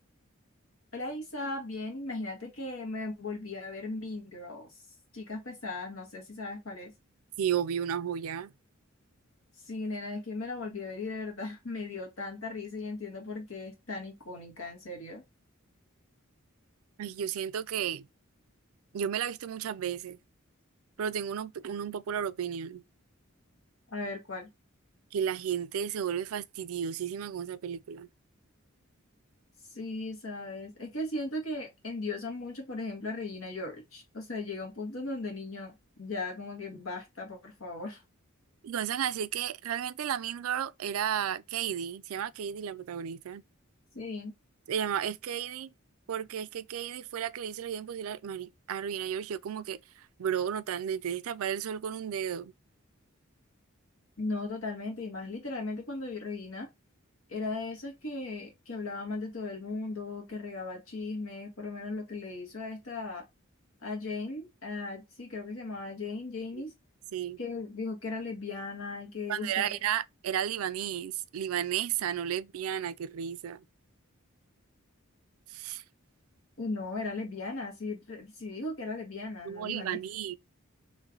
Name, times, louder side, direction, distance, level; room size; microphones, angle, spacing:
voice 1, 0.9-4.7 5.1-6.9 9.7-15.2 23.9-24.5 29.7-38.0 43.9-44.3 54.2-56.7 57.3-63.2 63.8-66.7 67.4-69.8 76.6-80.0, left 3 dB, 75° left, 1.8 m, -37 dB
voice 2, 7.4-8.5 17.0-18.1 18.9-20.2 21.0-22.8 25.1-28.1 38.6-43.4 44.7-45.7 46.1-52.5 67.1-67.4 69.3-73.6 75.5-75.8 79.4-80.4, right 9 dB, 85° right, 0.4 m, -33 dB
3.2 x 3.0 x 3.7 m
head